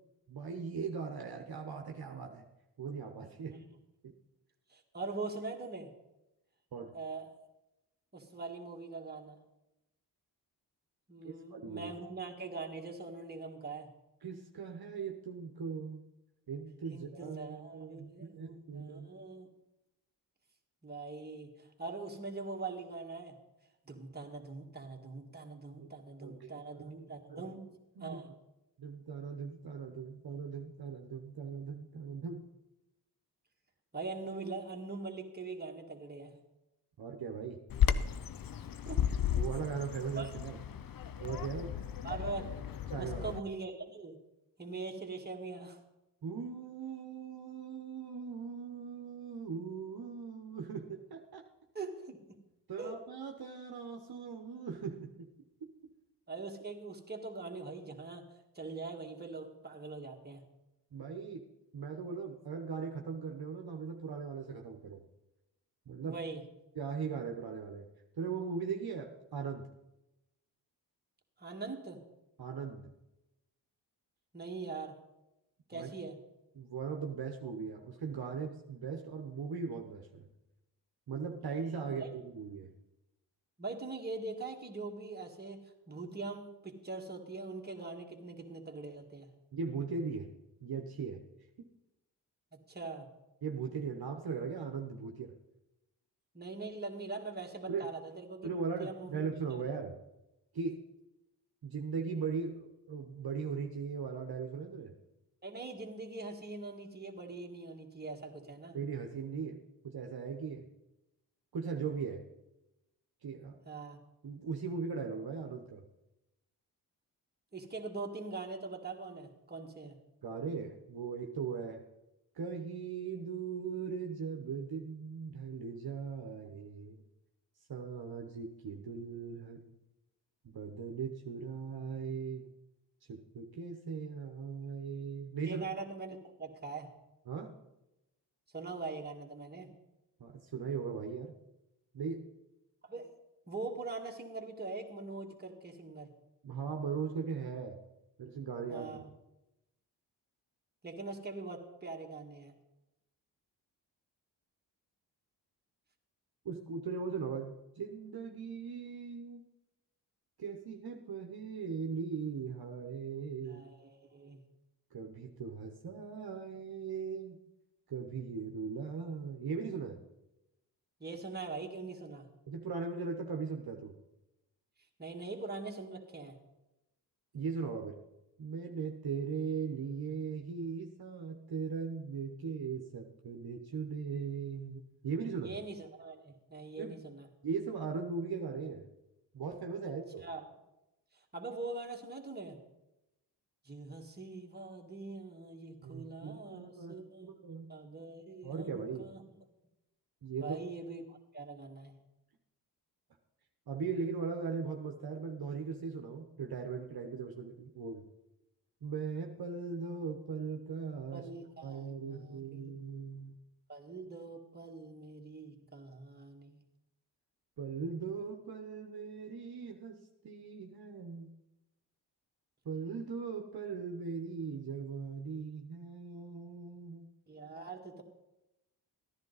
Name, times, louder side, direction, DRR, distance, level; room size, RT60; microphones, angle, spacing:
voice 1, 0.3-2.4 2.8-3.6 4.0-4.1 6.7-6.9 11.2-11.9 14.2-16.0 16.5-19.1 25.7-25.9 26.2-27.5 28.0-28.2 28.8-32.4 37.0-37.6 39.3-40.6 41.2-41.7 42.9-43.3 46.2-51.4 52.7-55.3 55.6-55.7 60.9-61.4 61.7-65.0 65.9-66.2 66.8-67.9 68.2-69.7 72.4-72.9 75.7-75.9 76.5-80.3 81.1-82.7 89.5-90.3 90.6-91.2 91.6-91.7 93.4-95.3 97.7-97.9 98.4-100.0 100.5-100.8 101.6-104.9 108.7-109.6 109.8-110.6 111.5-112.2 113.2-113.6 114.2-115.8 120.2-121.8 122.3-127.0 127.7-129.8 130.4-132.5 133.1-135.6 137.3-137.5 140.2-141.3 141.9-142.2 146.4-147.8 148.2-149.0 156.4-159.4 160.4-163.6 164.9-167.4 167.9-170.0 172.5-173.9 177.3-178.0 178.4-185.6 186.8-187.0 187.4-188.9 189.3-190.2 195.8-197.7 198.4-199.1 200.2-200.6 203.7-208.0 208.8-211.2 211.6-213.4 217.6-220.0 220.2-221.3 222.6-227.1, right 5 dB, 60° right, 3 dB, 1.1 m, -39 dB
voice 2, 4.7-5.9 6.9-7.3 8.1-9.4 11.1-13.9 16.9-19.5 20.8-23.4 23.9-27.6 28.0-28.3 33.9-36.4 38.8-39.0 40.2-40.3 42.0-42.5 43.0-44.2 44.6-45.8 51.7-52.2 52.8-53.0 56.3-60.4 66.0-66.4 71.4-72.0 74.3-74.9 75.7-76.2 81.9-82.0 83.6-89.3 92.7-93.1 96.3-98.5 98.8-99.2 99.6-99.8 105.4-108.8 113.7-114.0 117.5-120.0 135.4-136.9 138.5-139.7 142.8-143.1 143.5-146.1 148.7-149.1 150.8-152.5 163.4-164.4 171.0-172.3 175.0-176.4 185.4-187.3 190.2-190.5 191.3-192.6 193.7-197.3 197.7-199.4 200.4-202.0 211.1-212.6 213.7-216.6 227.3-228.0, right 3 dB, 20° right, 1 dB, 1.9 m, -42 dB
Bird vocalization bird call bird song, 37.7-43.4, left 9 dB, 55° left, 0.7 m, -34 dB
14.5 x 10.5 x 4.1 m, 0.92 s
cardioid pair, 60°, 42 cm